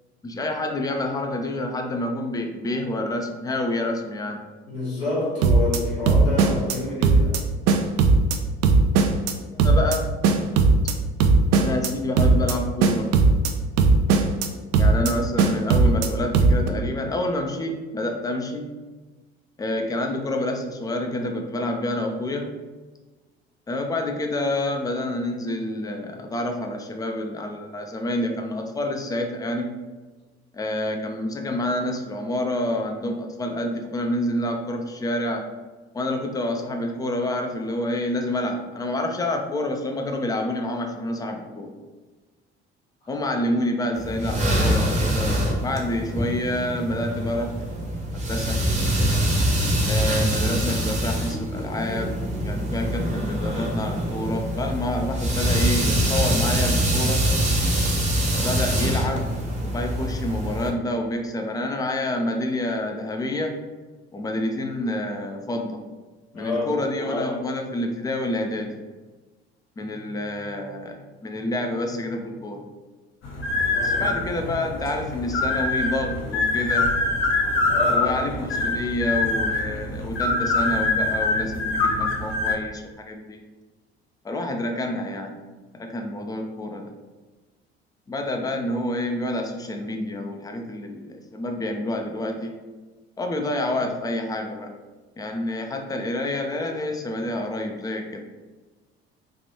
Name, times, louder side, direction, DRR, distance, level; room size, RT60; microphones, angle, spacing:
voice 1, 0.2-4.4 9.5-10.1 11.6-13.1 14.8-18.7 19.6-22.5 23.7-29.8 30.5-35.4 35.9-41.7 43.1-48.6 49.9-52.2 52.4-57.3 58.3-59.3 59.6-63.6 64.1-65.8 66.3-68.7 69.8-72.6 73.8-76.9 77.9-83.4 84.2-85.4 85.7-86.9 88.1-92.5 93.2-94.7 95.2-98.2, left 1 dB, 10° left, 3 dB, 0.4 m, -28 dB
voice 2, 4.7-7.4 43.0-43.1 66.3-66.7 73.7-74.1 77.7-78.2, left 2 dB, 80° left, -5 dB, 1.1 m, -28 dB
sound 1, 5.4-5.8 6.1-6.8 7.0-7.4 7.7-8.4 8.6-9.3 9.6-10.0 10.2-10.9 11.2-11.9 12.2-12.5 12.8-13.5 13.8-14.5 14.7-15.1 15.4-16.1 16.3-16.7, right 4 dB, 55° right, 0.4 m, -17 dB
sound 2, 44.0-60.7, equal, 25° right, 0.9 m, -24 dB
sound 3, 73.2-82.5, left 3 dB, 40° left, 0.7 m, -24 dB
3.4 x 2.5 x 2.7 m, 1.3 s
figure-of-eight pair, 55°, 31 cm